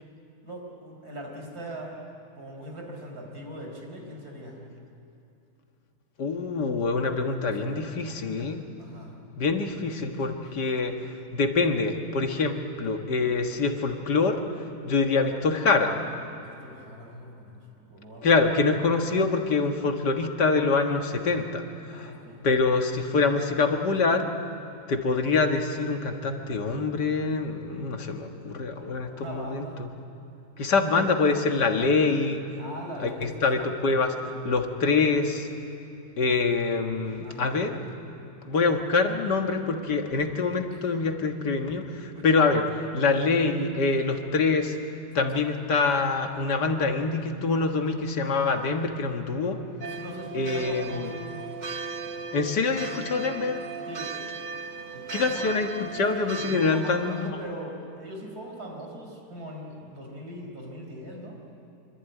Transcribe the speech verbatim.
No, el artista como muy representativo de Chile, ¿quién sería? Uh, es una pregunta bien difícil. Bien difícil porque depende. Por ejemplo, eh, si es folclore, yo diría Víctor Jara. Claro, que no es conocido porque es un folclorista de los años setenta. Pero si fuera música popular, te podría decir un cantante hombre. No se me ocurre ahora en estos momentos. Quizás banda puede ser La Ley, ahí está Beto Cuevas, Los Tres. Eh, a ver, voy a buscar nombres porque en este momento me enviaste desprevenido. Pero a ver, La Ley, eh, Los Tres. También está una banda indie que estuvo en los dos mil que se llamaba Denver, que era un dúo. Eh, ¿En serio has escuchado Denver? ¿Qué canción has escuchado? Yo pensé que eran tan...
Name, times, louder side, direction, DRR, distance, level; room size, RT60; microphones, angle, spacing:
voice 1, 0.4-2.0 2.4-4.6 7.3-7.9 8.8-9.1 16.4-18.4 21.9-22.4 29.0-29.9 32.6-35.1 37.2-37.6 42.2-42.3 49.9-51.5 53.9-54.1 54.9-55.5 56.3-61.4, right 1 dB, 65° right, 1 dB, 5.1 m, -41 dB
voice 2, 6.2-8.6 9.4-10.9 11.3-14.4 14.8-15.9 18.2-22.1 22.4-24.3 24.9-29.7 30.6-32.4 33.0-34.1 34.4-35.5 36.2-37.7 38.5-44.7 45.1-49.6 50.3-51.1 52.3-53.6 55.1-57.3, left 4 dB, 85° left, 5 dB, 2.2 m, -25 dB
sound 1, 49.8-57.3, right 4 dB, 35° right, 0.9 m, -37 dB
25.5 x 24.0 x 9.2 m, 2.7 s
omnidirectional pair, 1.7 m